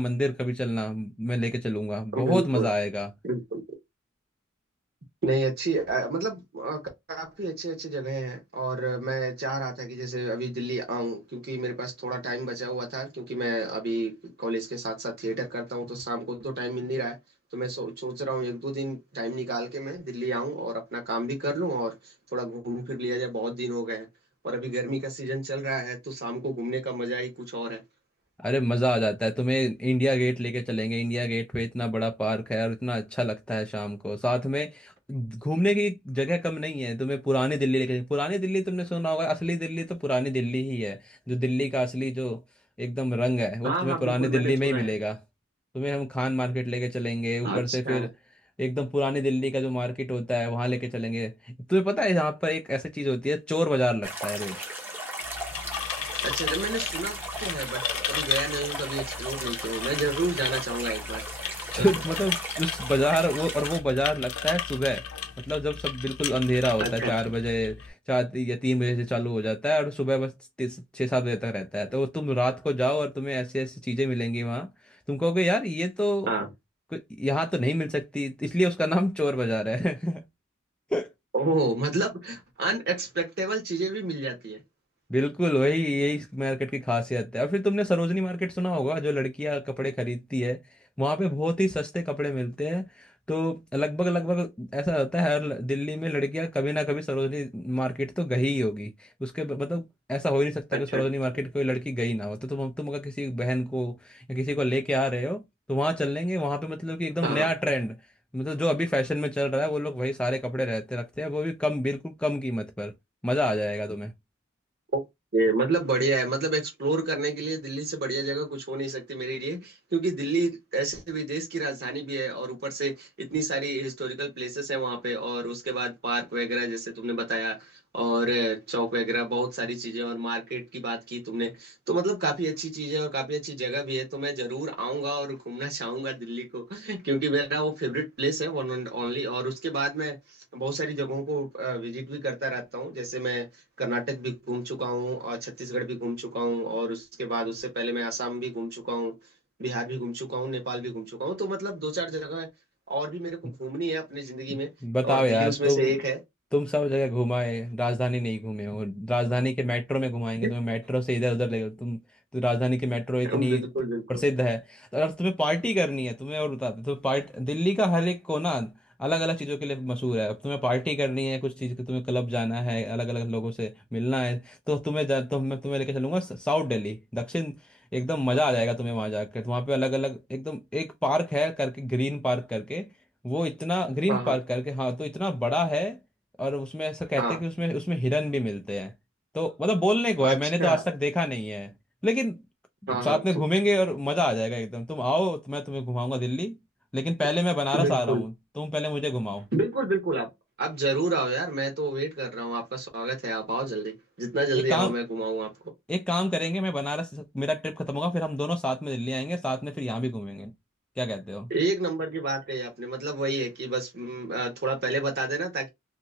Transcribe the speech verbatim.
मंदिर कभी चलना, मैं लेके चलूंगा, बहुत मजा बिल्कुल आएगा। बिल्कुल। नहीं अच्छी अ, मतलब अ, काफी अच्छे अच्छे जगह हैं। और मैं चाह रहा था कि जैसे अभी दिल्ली आऊं, क्योंकि मेरे पास थोड़ा टाइम बचा हुआ था, क्योंकि मैं अभी कॉलेज के साथ साथ थिएटर करता हूं, तो शाम को तो टाइम मिल नहीं रहा है। तो मैं सो, सोच रहा हूँ एक दो दिन टाइम निकाल के मैं दिल्ली आऊं और अपना काम भी कर लूं और थोड़ा घूम फिर लिया जाए, बहुत दिन हो गए हैं। और अभी गर्मी का सीजन चल रहा है, तो शाम को घूमने का मजा ही कुछ और है। अरे मजा आ जाता है, तुम्हें इंडिया गेट लेके चलेंगे। इंडिया गेट पे इतना बड़ा पार्क है और इतना अच्छा लगता है शाम को साथ में। घूमने की जगह कम नहीं है, तुम्हें पुरानी दिल्ली लेके, पुरानी दिल्ली तुमने सुना होगा, असली दिल्ली तो पुरानी दिल्ली ही है। जो दिल्ली का असली जो एकदम रंग है वो हाँ तुम्हें हाँ पुरानी बिल्कुल, मैंने दिल्ली में ही सुना है। मिलेगा। तुम्हें हम खान मार्केट लेके चलेंगे, ऊपर से अच्छा। फिर एकदम पुरानी दिल्ली का जो मार्केट होता है वहां लेके चलेंगे। तुम्हें पता है यहाँ पर एक ऐसी चीज होती है, चोर बाजार लगता है रोज। अच्छा, जब मैंने सुना तो है, बट कभी गया नहीं हूँ, कभी एक्सप्लोर नहीं किया हूँ। मैं जरूर जाना चाहूंगा एक बार। मतलब उस बाजार वो, और वो बाजार लगता है सुबह, मतलब जब सब बिल्कुल अंधेरा होता है, अच्छा अच्छा। चार बजे, चार या तीन बजे से चालू हो जाता है और सुबह बस तीस- छः सात बजे तक रहता है। तो तुम रात को जाओ और तुम्हें ऐसी ऐसी चीजें मिलेंगी वहाँ, तुम कहोगे यार ये तो हाँ। कोई- यहाँ तो नहीं मिल सकती, इसलिए उसका नाम चोर बाजार है। ओह, मतलब अनएक्सपेक्टेबल चीजें भी मिल जाती है। बिल्कुल वही, यही इस मार्केट की खासियत है। और फिर तुमने सरोजनी मार्केट सुना होगा, जो लड़कियां कपड़े खरीदती है, वहां पे बहुत ही सस्ते कपड़े मिलते हैं। तो लगभग लगभग ऐसा होता है, हर दिल्ली में लड़कियां कभी ना कभी सरोजनी मार्केट तो गई ही होगी। उसके ब- मतलब ऐसा हो ही नहीं सकता कि अच्छा सरोजनी मार्केट कोई लड़की गई ना हो। तो तुम तुम अगर किसी बहन को या किसी को लेके आ रहे हो तो वहां चल लेंगे, वहां पे मतलब कि एकदम नया हाँ। ट्रेंड, मतलब जो अभी फैशन में चल रहा है वो लोग वही सारे कपड़े रहते रखते हैं, वो भी कम, बिल्कुल कम कीमत पर। मजा आ जाएगा तुम्हें। ओके, मतलब बढ़िया है। मतलब एक्सप्लोर करने के लिए दिल्ली से बढ़िया जगह कुछ हो नहीं सकती मेरे लिए, क्योंकि दिल्ली ऐसे भी देश की राजधानी भी है, और ऊपर से इतनी सारी हिस्टोरिकल प्लेसेस है वहाँ पे, और उसके बाद पार्क वगैरह जैसे तुमने बताया, और चौक वगैरह बहुत सारी चीजें, और मार्केट की बात की तुमने। तो मतलब काफी अच्छी चीज है और काफी अच्छी जगह भी है। तो मैं जरूर आऊंगा और घूमना चाहूंगा दिल्ली को, क्योंकि मेरा वो फेवरेट प्लेस है, वन एंड ओनली। और उसके बाद मैं बहुत सारी जगहों को विजिट भी करता रहता हूँ। जैसे मैं कर्नाटक भी घूम चुका हूँ, और छत्तीसगढ़ भी घूम चुका हूँ, और उसके बाद उससे पहले मैं असम भी घूम चुका हूँ, बिहार भी घूम चुका हूँ, नेपाल भी घूम चुका हूँ। तो मतलब दो चार जगह और भी मेरे को घूमनी है अपनी जिंदगी में, और बताओ दिल्ली यार, उसमें तुम से एक है। तुम सब जगह घुमाए, राजधानी नहीं घूमे हो। राजधानी के मेट्रो में घुमाएंगे तुम्हें, मेट्रो से इधर उधर ले तुम। तो राजधानी की मेट्रो इतनी बिल्कुल बिल्कुल। प्रसिद्ध है। अगर तुम्हें पार्टी करनी है, तुम्हें और बताते तो पार्ट दिल्ली का हर एक कोना अलग अलग चीज़ों के लिए मशहूर है। अब तुम्हें पार्टी करनी है कुछ चीज़ की, तुम्हें क्लब जाना है, अलग अलग लोगों से मिलना है, तो तुम्हें जा तो मैं तुम्हें लेके चलूंगा साउथ दिल्ली, दक्षिण। एकदम मजा आ जाएगा तुम्हें वहां जाकर। वहां पे अलग अलग एकदम एक पार्क है करके, ग्रीन पार्क करके, वो इतना ग्रीन हाँ हाँ पार्क करके, हाँ, तो इतना बड़ा है। और उसमें ऐसा कहते हैं कि हाँ। उसमें उसमें हिरन भी मिलते हैं। तो मतलब बोलने को है, मैंने तो अच्छा। आज तक देखा नहीं है, लेकिन हाँ हाँ। साथ में घूमेंगे और मजा आ जाएगा एकदम। तुम आओ तो मैं तुम्हें घुमाऊंगा दिल्ली, लेकिन पहले मैं बनारस आ रहा बिल्कुल हूँ, तुम पहले मुझे घुमाओ। बिल्कुल बिल्कुल। आप आप जरूर आओ यार, मैं तो वेट कर रहा हूँ, आपका स्वागत है। आप आओ जल्दी, जितना एक जल्दी आओ काम मैं घुमाऊँ आपको। एक काम करेंगे, मैं बनारस, मेरा ट्रिप खत्म होगा फिर हम दोनों साथ में दिल्ली आएंगे, साथ में फिर यहाँ भी घूमेंगे। क्या कहते हो? एक नंबर की बात कही आपने। मतलब वही है कि बस हम्म, अ, थोड़ा पहले बता देना, ताकि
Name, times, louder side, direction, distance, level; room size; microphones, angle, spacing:
voice 1, 0.0-3.1 28.4-42.4 42.8-45.2 45.7-48.1 48.6-54.7 61.7-65.0 65.5-74.7 75.1-76.3 76.9-80.2 80.9-81.1 85.1-90.6 91.0-105.4 105.7-108.0 108.3-112.9 113.2-114.1 154.8-155.9 156.5-162.0 162.3-163.6 164.1-168.7 169.0-177.6 177.9-182.9 183.2-186.0 186.4-188.9 189.3-191.7 192.0-192.4 192.9-196.5 196.9-198.3 198.6-199.5 204.7-204.9 205.9-210.5 211.0-211.5, equal, 5° left, 0.3 m, -27 dB
voice 2, 2.1-2.7 3.2-3.6 5.2-6.8 7.1-17.2 17.5-21.9 22.3-24.1 24.4-27.8 43.6-44.9 47.4-48.1 56.2-61.2 61.8-61.9 66.8-67.1 76.3-76.5 81.3-84.6 100.7-101.0 107.2-107.5 114.9-115.0 115.3-140.2 140.5-143.5 143.8-149.1 149.6-152.5 152.9-154.7 155.0-156.2 160.4-160.5 163.2-164.2 184.1-184.4 187.2-187.4 190.2-190.8 192.9-193.4 197.7-198.2 199.5-200.3 200.6-205.5 211.5-215.7, right 2 dB, 50° right, 1.1 m, -29 dB
sound 1, 54.0-63.8, right 1 dB, 10° right, 0.7 m, -36 dB
sound 2, 55.2-67.9, left 9 dB, 90° left, 0.5 m, -34 dB
2.9 x 2.8 x 2.6 m
head